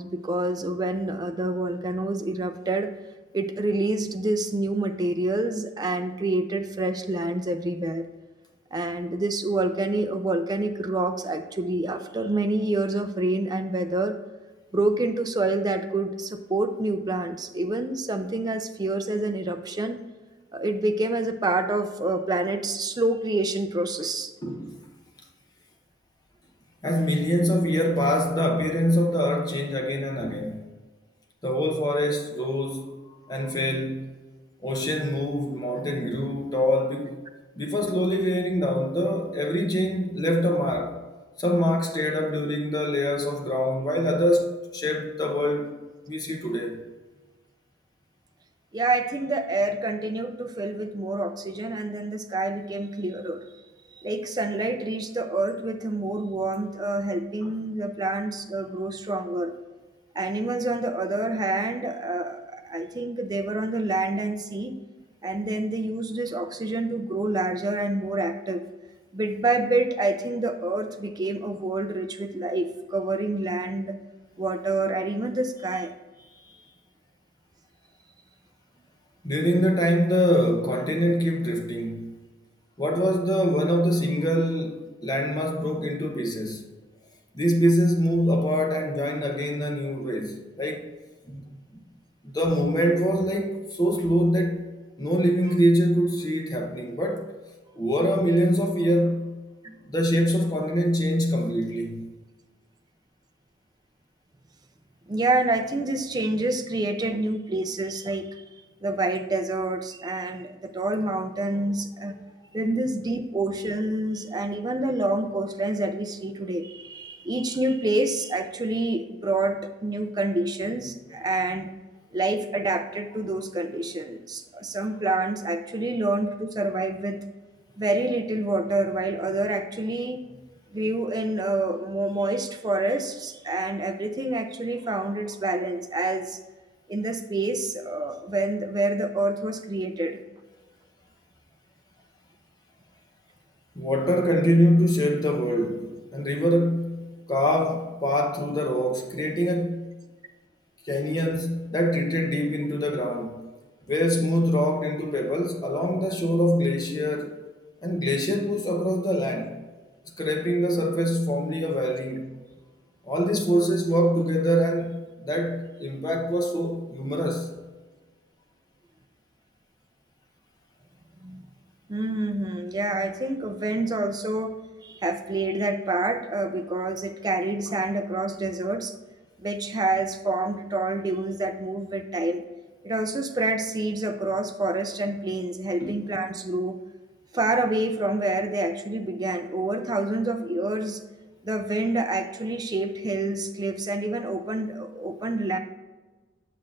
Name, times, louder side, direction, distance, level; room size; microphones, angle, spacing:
voice 1, 0.0-2.9 3.3-8.0 8.7-14.2 14.7-20.0 20.5-24.3 48.7-53.4 54.0-59.5 60.1-64.7 65.2-68.7 69.1-74.0 74.4-75.9 95.5-95.6 105.1-108.4 108.8-112.2 112.5-121.7 122.1-127.2 127.8-130.2 130.7-136.4 136.9-140.2 171.2-171.4 171.9-174.5 174.8-178.9 179.4-182.4 182.8-186.8 187.3-191.0 191.4-195.6, right 2 dB, 20° right, 0.5 m, -27 dB
voice 2, 24.4-24.8 26.8-30.7 31.4-32.9 33.3-34.1 34.6-37.2 37.6-41.0 41.4-45.7 46.1-46.8 79.2-82.1 82.8-86.6 87.3-90.8 91.3-91.4 92.2-94.6 95.0-97.2 97.8-99.3 99.8-102.1 143.8-149.9 150.8-153.3 153.9-157.3 157.8-159.5 160.2-162.3 163.1-167.5 185.8-185.9, equal, 20° left, 0.9 m, -24 dB
7.7 x 7.4 x 2.5 m
head